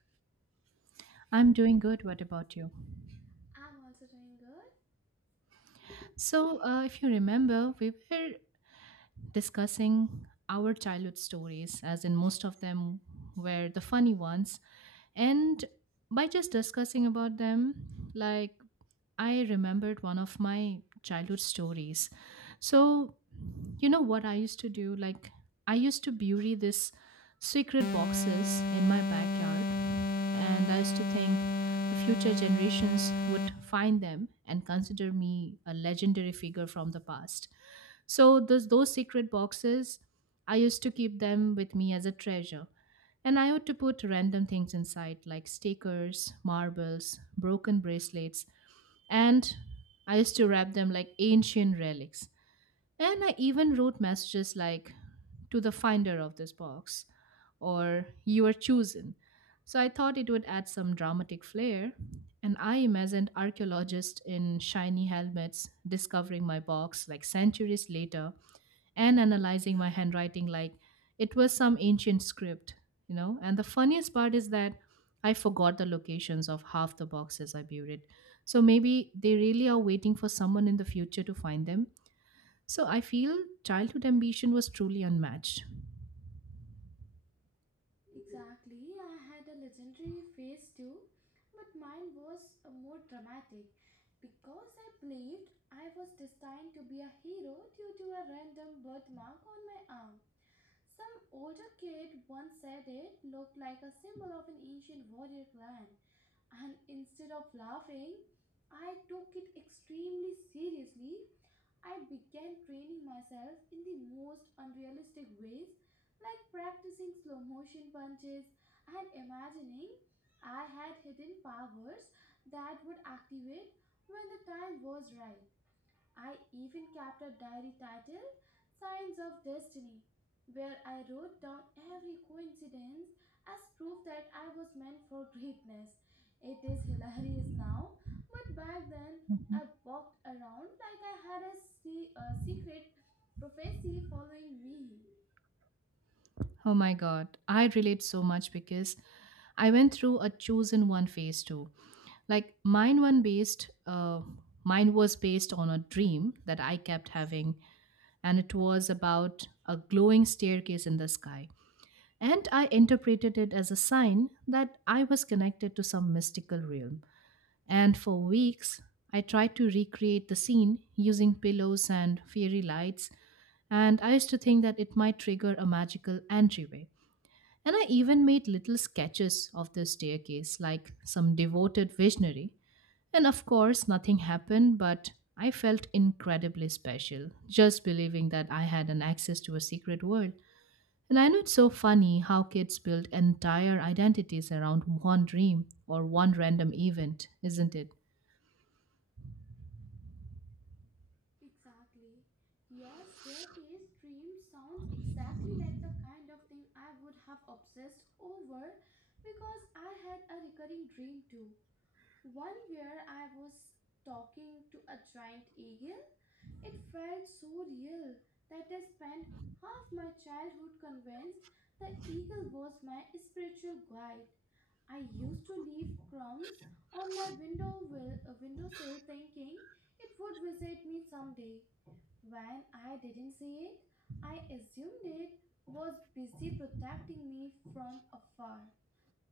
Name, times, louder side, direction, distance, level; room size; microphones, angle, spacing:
voice 1, 1.3-2.9 6.2-8.4 9.2-10.2 10.5-14.6 15.2-15.7 16.1-18.5 19.2-23.1 23.4-25.1 25.7-26.9 27.4-30.0 30.3-31.4 31.9-33.4 33.7-37.4 37.7-40.0 40.5-42.7 43.2-48.3 49.1-49.6 50.1-52.3 53.0-54.8 55.5-57.0 57.6-59.1 59.7-68.3 69.0-70.7 71.2-72.6 73.1-74.7 75.2-78.0 78.5-81.9 82.7-85.8 136.9-137.0 137.3-137.8 139.3-139.6 142.4-142.6 146.6-148.9 149.6-151.7 152.3-153.5 153.9-154.4 154.6-157.5 158.2-159.3 159.7-161.5 162.2-167.0 167.7-168.8 169.1-173.1 173.7-176.9 177.7-180.8 181.0-182.5 183.1-185.0 185.4-190.3 191.1-197.1 197.4-197.9 203.2-203.4 205.0-205.9 225.2-225.3 228.7-228.8 236.5-236.6, right 4 dB, 85° right, 0.7 m, -29 dB
voice 2, 3.5-4.7 5.8-6.1 88.1-91.0 91.5-95.4 95.7-108.2 108.7-111.2 111.5-115.7 116.2-120.0 120.4-123.6 124.1-125.4 126.1-130.0 130.5-139.2 139.5-141.6 141.8-143.1 143.4-145.2 201.4-202.2 202.7-204.8 205.1-211.5 212.2-213.6 214.0-218.2 218.5-219.3 219.6-224.2 224.5-233.7 234.2-235.3 235.7-238.0 238.4-238.7, right 1 dB, 10° right, 3.0 m, -50 dB
sound 1, 27.8-33.7, left 2 dB, 45° left, 0.6 m, -32 dB
18.0 x 7.7 x 4.7 m
head